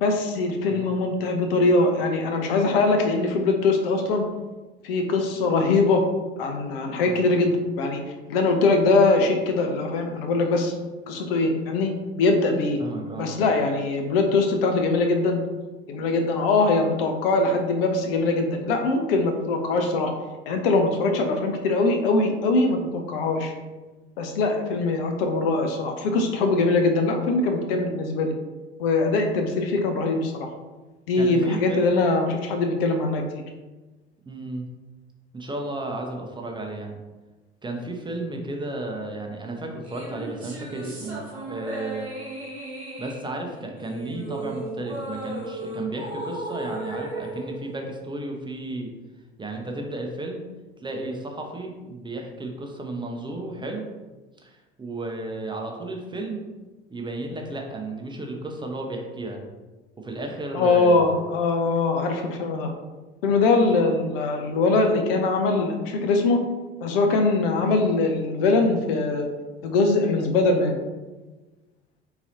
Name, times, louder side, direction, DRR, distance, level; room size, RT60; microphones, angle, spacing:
voice 1, 0.0-4.3 4.8-6.0 6.4-8.0 8.3-10.7 11.1-11.9 12.2-12.8 13.2-15.4 15.9-20.1 20.5-23.5 24.2-28.3 28.8-30.5 31.1-33.4 60.5-62.7 63.2-66.4 66.8-69.3 69.6-70.8, left 3 dB, 65° left, 4 dB, 0.7 m, -22 dB
voice 2, 12.8-13.3 31.1-32.0 34.3-34.7 35.3-37.0 37.6-42.1 43.0-48.9 49.4-50.4 50.8-53.8 54.4-56.4 56.9-59.4 60.0-61.2, right 2 dB, 15° right, 1 dB, 0.7 m, -33 dB
sound 1, 39.8-48.4, right 1 dB, 90° right, 1.2 m, -36 dB
4.1 x 3.9 x 2.8 m, 1.2 s
figure-of-eight pair, 60°, 32 cm